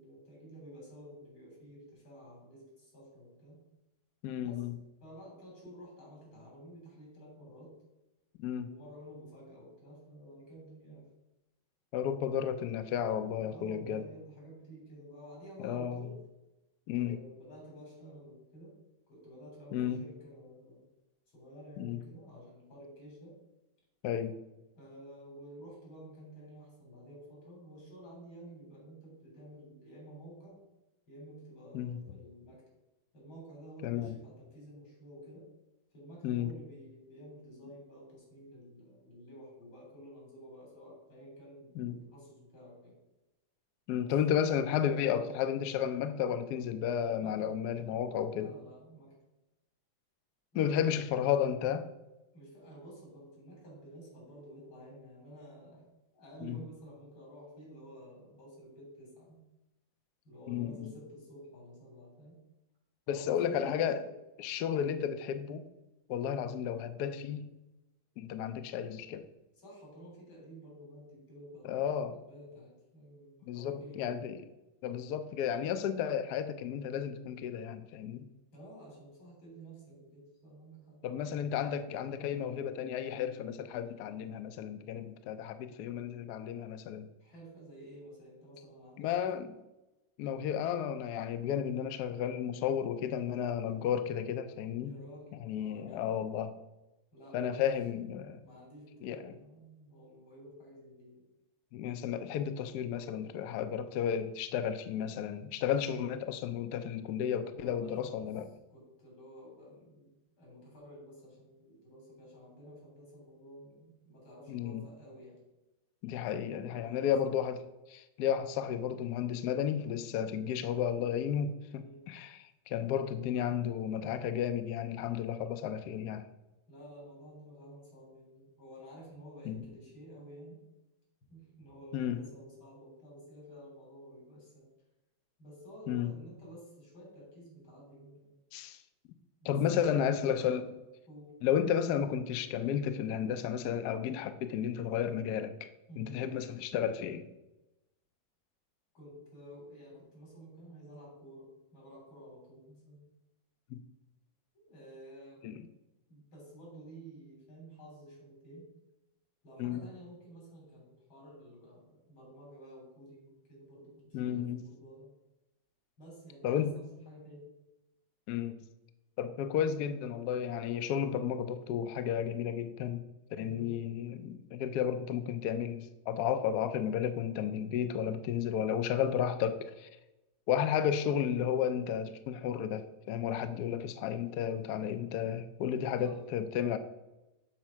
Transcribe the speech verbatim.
التأكيد ده بيبقى سبب إن بيبقى فيه ارتفاع نسبة الصفرة وبتاع. بس امم. فبعد تلات شهور رحت عملت تع- عملوا لي تحليل تلات مرات، امم. ومرة منهم مفاجأة وبتاع، فبعد كده الدنيا. أوروبا ضارة النافعة والله يا اه أخويا والله بجد. بجد حاجات بتيجي كده بقى بعديها بقى على اه. طول. امم. آه، بدأت بقى أشتغل وكده. كنت بدأت في الأول في امم. شركة صغيرة يعني امم. وكده عشان حوار الجيش ده. أيوة. أه ورحت بقى مكان تاني أحسن بعديها بفترة. هو الشغل عندي يعني بيبقى إن أنت بتعمل يا إما موقع يا إما بتبقى امم. في المكتب. الموقع ده هو اللي تمام. بيشرف على تنفيذ المشروع وكده. في المكتب هو امم. اللي بي بيعمل ديزاين بقى وتصميم لل- للوح وبقى كل الأنظمة بقى سواء أيا كان امم. التخصص بتاعك يعني. أمم. طب أنت بس مثلا حابب إيه أكتر؟ حابب أنت تشتغل من المكتب ولا تنزل بقى مع لا العمال في مواقع وكده؟ لا لا مكتب. ما بتحبش الفرهدة أنت؟ مش ف... آه بص ب- في المكتب بنسهر برضه بيطلع عنا يعني انا اقل يوم امم. مثلا ممكن اروح فيه اللي هو بوصل البيت تسعة، اللي هو انا نازل امم. ستة الصبح ولا سبعة فاهم. بس فهو أقول لك على شغل حاجة، الشغل اللي أنت بتحبه والله العظيم لو هبات فيه أنت ما عندكش أي مشكلة. صح، وطالما في تقدير برضه مادي وكده اه فهبات عادي ايوه حوار بالظبط ايه. يعني ده ده بالظبط كده، يعني اصلا انت حياتك ان انت لازم تكون كده يعني فاهمني. اه عشان بصراحة تبني نفسك وكده صح عندك حق. طب مثلا انت عندك عندك اي موهبه تانية، اي حرفه مثلا حابب تتعلمها مثلا بجانب بتاع ده، حبيت في يوم ان انت تتعلمها مثلا؟ حرفة زي ايه مثلا انت مثلا عندك ما حرفة؟ موهبه انا أنا يعني بجانب ان انا شغال مصور وكده، ان انا نجار كده كده يا فاهمني. راجل اه يعني اه جامد. والله. لا ما فانا عنديش فاهم ما عنديش بتاع يعني. مو- موهبة في حاجة زي دي. مثلا بتحب التصوير مثلا، جربت تشتغل فيه مثلا؟ اشتغلت شغلانات اصلا وانت في الكليه وكده والله والدراسه ولا لا؟ كنت اللي هو ب- متفرغ بس عشان الدراسة كده، عشان عندنا في هندسة الموضوع م- ما تعرفش توفق قوي يعني. دي حقيقة دي حقيقة. أنا ليا برضو الدراسة. واحد، ليا واحد صاحبي برضو مهندس مدني لسه في الجيش أهو بقى الله يعينه. مم. كان برضو الدنيا عنده مدعكة جامد يعني، الحمد لله خلص على خير يعني. لا لا الموضوع عندنا فعلا صعب يعني. هو أنا عارف إن هو بقت مم. كليشيه قوي يعني إن هو مم. الهندسة وصعبة وبتاع، بس هي فعلا الموضوع ما بيبقاش سهل. بس هو اللي هو مم. إن أنت بس شوية تركيز بتعدي منه. طب بس مثلا عايز أسألك سؤال، قول. لو أنت مثلا ما كنتش كملت في الهندسة مثلا أو جيت حبيت إن أنت تغير مجالك، أنت مم. تحب مثلا تشتغل في إيه؟ كنت يعني كنت مثلا ممكن عايز ألعب كورة. أنا بلعب كورة على طول مثلا. آه، بس برضو دي فاهم حظ شويتين. لو حاجة مم. تانية ممكن مثلا كان حوار البرمجة بقى وكودينج وكده برضو كنت شاطر في مم. الموضوع ده. بس يعني طب مش عايز أنت أدخل حاجة تاني. مم. طب كويس جدا والله، يعني شغل البرمجة برضه حاجة جميلة جدا مم. لأني غير كده برضه أنت ممكن تعمل أضعاف أضعاف المبالغ وأنت من البيت ولا بتنزل ولا وشغال براحتك. وأحلى حاجة الشغل اللي هو أنت تكون حر ده فاهم، ولا حد يقول لك اصحى إمتى وتعالى إمتى، كل دي حاجات اه بتعمل.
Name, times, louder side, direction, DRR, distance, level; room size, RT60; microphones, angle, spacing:
voice 1, 0.0-3.6 4.4-4.6 5.0-7.7 8.7-11.1 13.4-16.2 16.9-18.8 19.1-20.9 21.3-23.4 24.7-30.6 31.1-32.6 33.1-35.5 35.9-43.0 44.0-44.1 47.2-48.0 48.3-49.1 50.5-51.1 52.3-55.8 56.1-59.4 60.2-62.4 63.1-63.7 64.0-64.1 69.5-74.1 78.5-81.0 87.2-89.3 94.8-96.3 97.1-97.7 98.1-101.2 107.5-108.3 108.7-115.4 116.4-117.3 121.7-122.1 126.7-130.6 131.3-134.7 135.4-138.3 139.4-140.6 141.1-141.3 145.9-146.2 148.9-153.1 154.5-155.4 156.1-158.7 159.4-165.1 166.0-167.4 173.4-173.8 186.0-186.2, right 1 dB, 90° left, -2 dB, 4.2 m, -52 dB
voice 2, 4.2-4.7 8.4-8.7 11.9-14.0 15.6-16.1 16.9-17.2 19.7-20.0 21.8-22.0 24.0-24.4 31.7-32.0 33.8-34.2 36.2-36.5 41.8-42.0 43.9-48.5 50.5-51.9 56.4-56.6 60.5-60.9 63.1-64.0 64.4-65.6 66.1-67.5 68.2-69.3 71.6-72.2 73.5-74.4 74.8-78.3 81.0-87.1 89.0-89.5 90.2-94.9 95.4-96.5 97.3-98.4 99.0-99.3 101.7-108.5 114.5-114.8 116.0-117.6 117.9-126.3 129.5-129.6 131.9-132.2 135.9-136.1 138.5-138.8 139.5-140.6 141.4-145.7 146.0-147.2 153.7-153.8 155.4-155.6 159.6-159.9 164.1-164.6 166.4-166.7 168.3-168.5 169.2-173.0 173.4-179.9 180.5-186.8, left 9 dB, 70° left, 10 dB, 0.9 m, -33 dB
7.4 x 4.3 x 5.9 m, 0.97 s
omnidirectional pair, 2.2 m